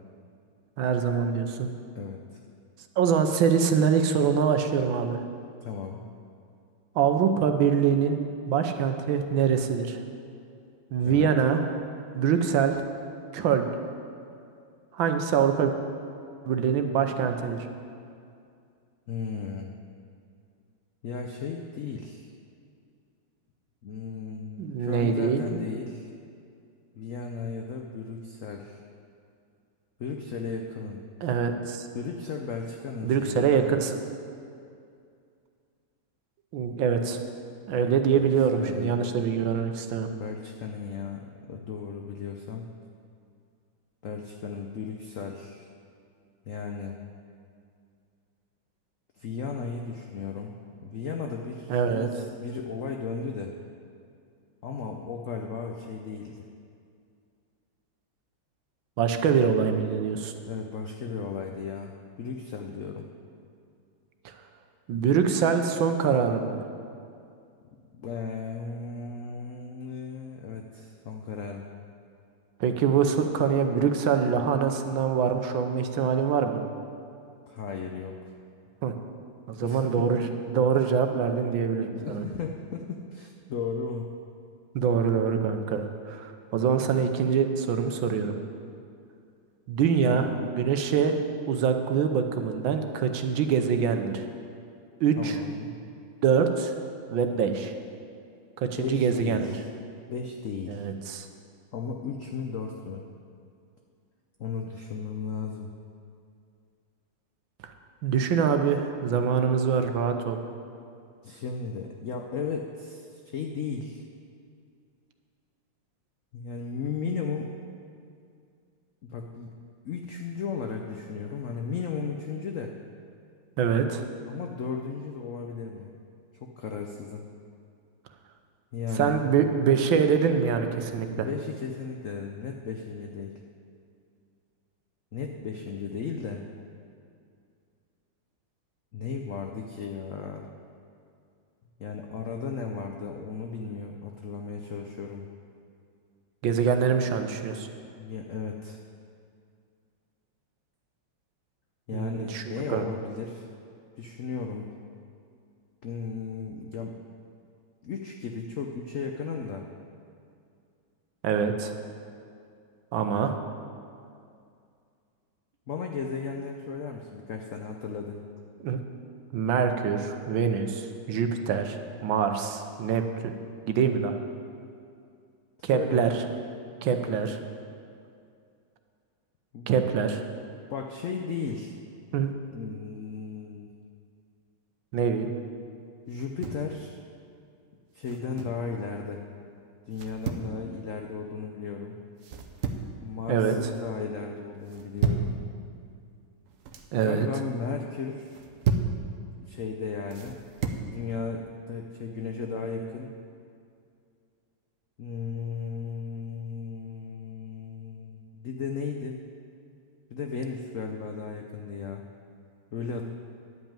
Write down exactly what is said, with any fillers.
Her zaman diyorsun. Evet. O zaman serisinden ilk soruna başlıyorum abi. Tamam. Avrupa Birliği'nin başkenti neresidir? Viyana, Brüksel, Köln. Hangisi Avrupa Birliği'nin başkentidir? Hmm. Ya şey değil. Hmm. Ne değil? değil? Viyana ya da Brüksel. Brüksel'e yakınım. Evet. Brüksel Belçika'nın. Brüksel'e yakınsın. Evet. Öyle diyebiliyorum şimdi. Yanlış da bilgi vermek istemem. Belçika'nın ya. Doğru biliyorsam. Belçika'nın Brüksel. Yani. Viyana'yı düşünüyorum. Viyana'da bir, evet. bir olay döndü de. Ama o galiba şey değildi. Başka bir olay mı diyorsun? Evet, başka bir olaydı ya. Brüksel diyorum. Brüksel son kararım. Ee, evet, son kararım. Peki bu konuya Brüksel lahanasından varmış olma ihtimali var mı? Hayır, yok. O zaman doğru doğru cevap verdin diyebilirim sana. Doğru mu? Doğru doğru kanka. O zaman sana ikinci sorumu soruyorum. Dünya Güneş'e uzaklığı bakımından kaçıncı gezegendir? üç, dört ve beş. Kaçıncı gezegendir? beş değil. Evet. Ama üç mü dört mü? Onu düşünmem lazım. Düşün abi. Zamanımız var. Rahat ol. Şimdi ya evet. Şey değil. Yani minimum bak üçüncü olarak düşünüyorum. Hani minimum üçüncü de. Evet. Ama dördüncü de olabilir mi? Çok kararsızım. Yani, sen be beşi eledin mi yani kesinlikle? Beşi kesinlikle. Net beşinci değil. Net beşinci değil de. Ne vardı ki ya? Yani arada ne vardı onu bilmiyorum. Hatırlamaya çalışıyorum. Gezegenleri mi şu an düşünüyorsun? Ya, evet. Yani ne olabilir? Düşünüyorum. Hmm, ya üç gibi çok üçe yakınım da. Evet. Ama bana gezegenleri söyler misin? Birkaç tane hatırladım. Merkür, Venüs, Jüpiter, Mars, Neptün. Gideyim mi lan? Kepler, Kepler, Kepler. Bak şey değil. Hı? Hmm. Ne değil? Jüpiter şeyden daha ileride. Dünyadan daha ileride olduğunu biliyorum. Mars evet. daha ileride olduğunu biliyorum. Evet. Ben Merkür şeyde yani Dünya şey, Güneş'e daha yakın. Hmm. Bir de neydi? Bir de Venüs galiba daha yakındı ya. Öyle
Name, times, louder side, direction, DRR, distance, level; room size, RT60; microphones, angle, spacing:
voice 1, 0.8-1.7 3.0-5.2 6.9-8.2 8.5-10.0 10.9-11.6 12.1-12.9 13.3-13.7 14.9-15.7 16.4-17.7 24.6-25.4 31.2-31.9 33.0-34.0 36.5-37.2 37.7-40.1 51.7-52.1 59.0-60.3 64.2-64.3 64.9-66.7 72.6-76.6 78.8-78.9 79.5-82.3 84.7-88.3 89.7-90.3 90.5-91.2 91.5-94.3 95.0-95.4 96.2-96.7 97.1-97.7 98.6-99.4 100.7-101.3 108.0-110.4 123.6-124.0 128.9-131.3 146.4-147.7 151.9-152.4 152.7-152.8 161.2-161.7 162.9-163.4 168.6-168.8 169.3-173.3 173.7-174.1 175.6-176.1 176.8-177.4 179.7-180.2 182.1-182.3 184.9-185.3 193.3-193.6 196.9-197.3, right 7 dB, 80° right, 7 dB, 1.5 m, -24 dB
voice 2, 1.9-2.4 5.6-6.1 11.0-11.3 19.1-19.7 21.0-22.3 23.8-26.1 27.0-28.8 30.0-31.0 31.9-33.7 38.1-38.3 38.6-39.0 40.1-42.7 44.0-45.7 46.5-47.0 49.2-50.5 50.8-53.5 54.6-56.4 59.2-59.3 59.6-59.8 60.4-63.1 67.9-71.7 77.5-78.3 79.6-80.2 82.0-84.1 90.1-90.5 95.2-95.8 98.8-99.7 100.1-100.9 101.7-103.0 104.4-105.7 111.2-114.0 116.3-117.5 119.0-119.5 119.8-122.7 124.3-125.9 126.4-127.2 128.7-129.2 131.1-133.3 135.1-136.5 138.9-140.5 141.8-145.3 147.8-148.8 151.9-153.5 154.0-154.7 155.8-157.0 157.8-159.7 165.7-168.2 175.6-176.1 177.0-177.2 179.5-179.7 180.7-181.8 182.1-183.7 186.1-187.0 187.9-189.2 189.9-192.0 193.0-195.4 197.0-198.4 199.5-200.4 200.8-203.1 205.0-209.2 210.1-212.0 212.7-213.0, left 5 dB, 75° left, 3 dB, 0.7 m, -35 dB
sound 1, 186.1-186.7 188.0-188.6 189.9-190.5 192.2-193.0 193.3-193.8 194.7-195.3 196.4-196.9 198.2-199.0 200.1-200.9, right 5 dB, 60° right, 0.9 m, -31 dB
11.0 x 5.4 x 8.8 m, 2.4 s
omnidirectional pair, 2.1 m